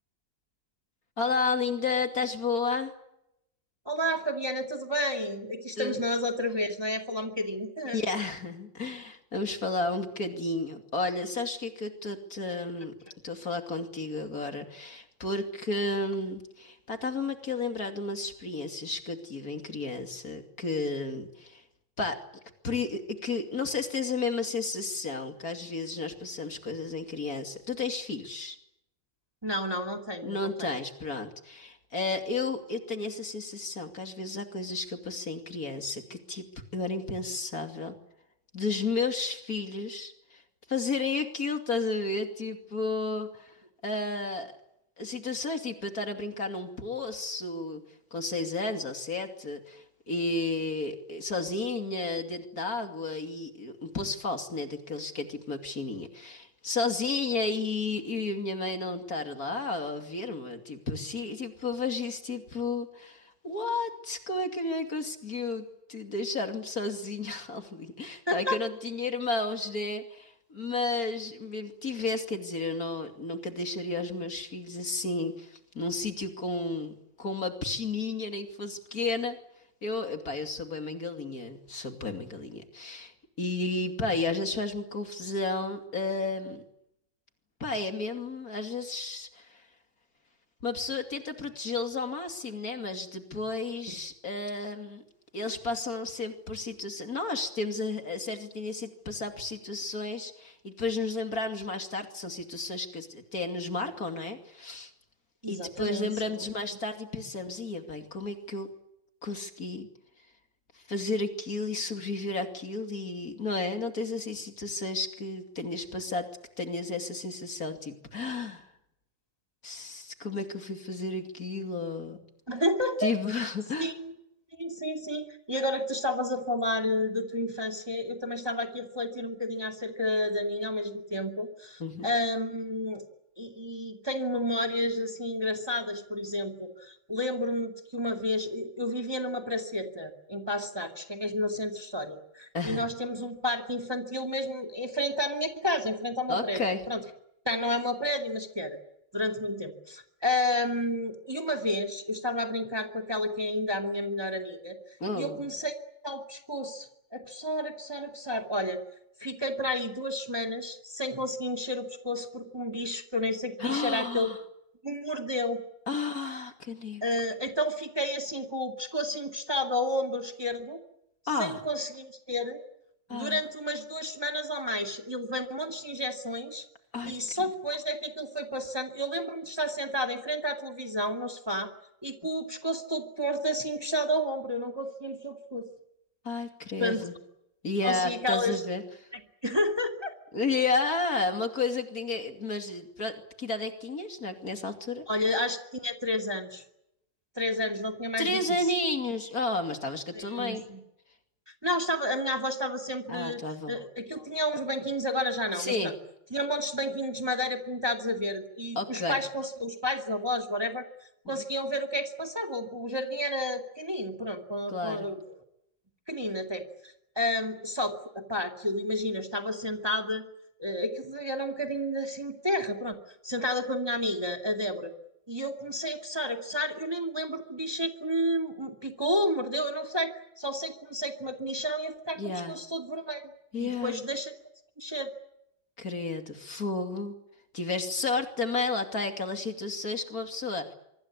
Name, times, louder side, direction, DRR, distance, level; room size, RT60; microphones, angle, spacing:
voice 1, 1.2-2.9 5.8-6.0 7.9-12.9 13.2-21.6 22.0-22.2 22.6-28.6 30.2-37.9 38.5-40.4 40.7-43.5 43.8-44.5 45.0-47.8 48.1-65.6 65.9-79.4 79.8-83.1 83.4-86.6 87.6-89.6 90.6-95.0 95.3-104.9 105.5-108.7 109.2-109.9 110.7-116.3 116.6-118.7 119.6-122.2 123.0-123.9 131.8-132.1 142.5-142.8 146.3-146.8 155.0-155.4 163.6-164.4 165.9-167.0 171.3-171.6 173.1-173.4 176.9-177.4 186.2-187.1 187.6-188.8 190.3-195.0 198.2-200.6 203.1-203.7 205.5-205.9 208.7-209.2 211.3-211.4 214.7-215.1 232.2-232.6 233.5-234.0 235.8-237.1 237.5-240.7, left 3 dB, 50° left, 5 dB, 3.1 m, -32 dB
voice 2, 3.9-8.0 29.4-30.7 68.3-68.6 93.9-94.0 105.4-106.4 122.5-123.1 123.8-124.1 124.6-133.0 133.4-147.0 147.5-148.8 149.1-154.8 155.1-155.7 156.0-158.8 159.2-164.3 164.8-165.6 167.0-170.8 171.4-172.6 173.1-176.7 177.0-181.7 182.0-185.7 186.8-187.0 187.8-188.6 189.1-190.1 195.1-196.6 197.4-198.7 200.1-200.8 201.6-203.4 203.7-205.9 206.3-210.8 211.3-215.4 216.1-220.3 220.6-223.0 223.2-224.9 225.3-233.2 233.6-234.3 234.8-235.1, left 1 dB, 15° right, 4 dB, 2.2 m, -31 dB
25.0 x 25.0 x 8.3 m, 0.81 s
omnidirectional pair, 2.0 m